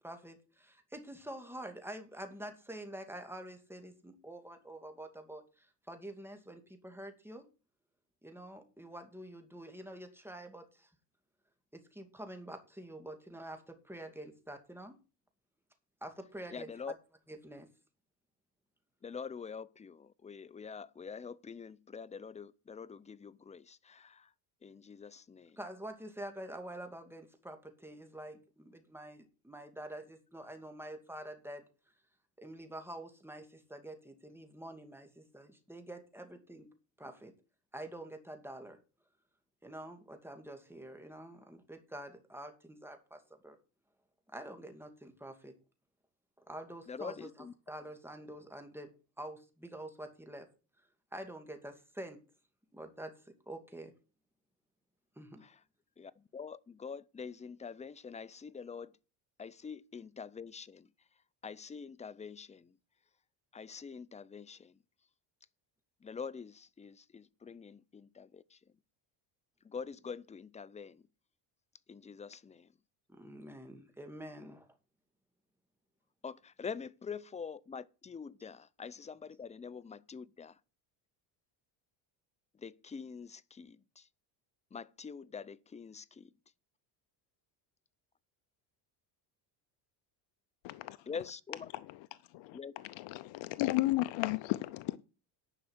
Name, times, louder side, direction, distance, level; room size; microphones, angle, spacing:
voice 1, 0.0-7.5 8.2-10.9 11.7-15.0 16.0-16.9 17.3-17.7 25.6-31.6 32.4-36.7 37.0-37.3 37.7-38.8 39.6-43.6 44.3-45.5 46.5-47.3 47.7-48.9 49.2-50.5 51.1-52.2 52.7-53.9 55.2-55.5 73.1-74.7, right 1 dB, 5° right, 2.4 m, -47 dB
voice 2, 16.5-16.9 19.0-24.3 24.6-25.6 46.9-47.5 55.4-55.6 56.0-58.9 59.4-60.9 61.4-62.8 63.5-64.8 66.0-68.6 69.6-71.0 71.9-72.7 76.2-80.6 82.5-84.1 84.7-86.3 91.1-91.6 92.5-92.7, left 6 dB, 15° left, 0.5 m, -45 dB
voice 3, 90.6-91.0 91.7-92.1 92.3-95.0, left 18 dB, 65° left, 0.7 m, -34 dB
11.0 x 5.5 x 7.9 m
cardioid pair, 100°, 50 cm